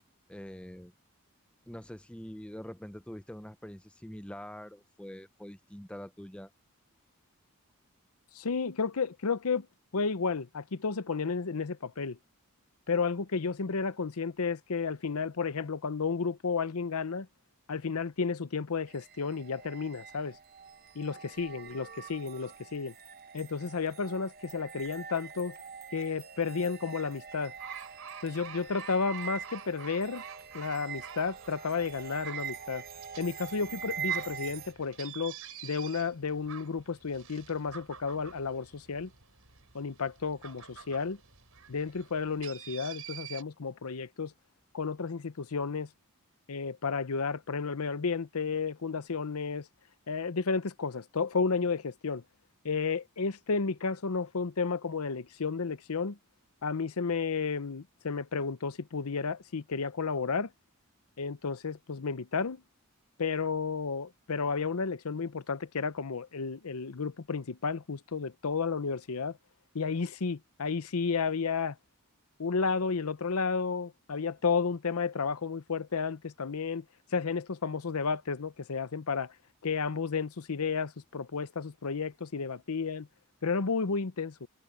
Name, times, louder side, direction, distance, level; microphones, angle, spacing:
voice 1, 0.3-0.9 1.7-6.5, equal, 5° left, 0.7 m, -44 dB
voice 2, 8.3-9.7 9.9-12.2 12.9-17.3 17.7-20.4 20.9-22.9 23.3-25.6 25.9-27.5 28.2-30.2 30.5-32.8 33.2-35.4 35.6-39.1 39.7-41.2 41.7-44.3 44.7-45.9 46.5-49.7 50.1-52.2 52.6-56.2 56.6-60.5 61.2-62.6 63.2-69.4 69.7-71.8 72.4-76.8 77.1-79.3 79.6-83.1 83.4-84.5, left 5 dB, 90° left, 0.8 m, -32 dB
sound 1, 18.9-34.7, right 7 dB, 45° right, 1.3 m, -43 dB
sound 2, 27.6-43.4, right 8 dB, 85° right, 4.8 m, -49 dB
head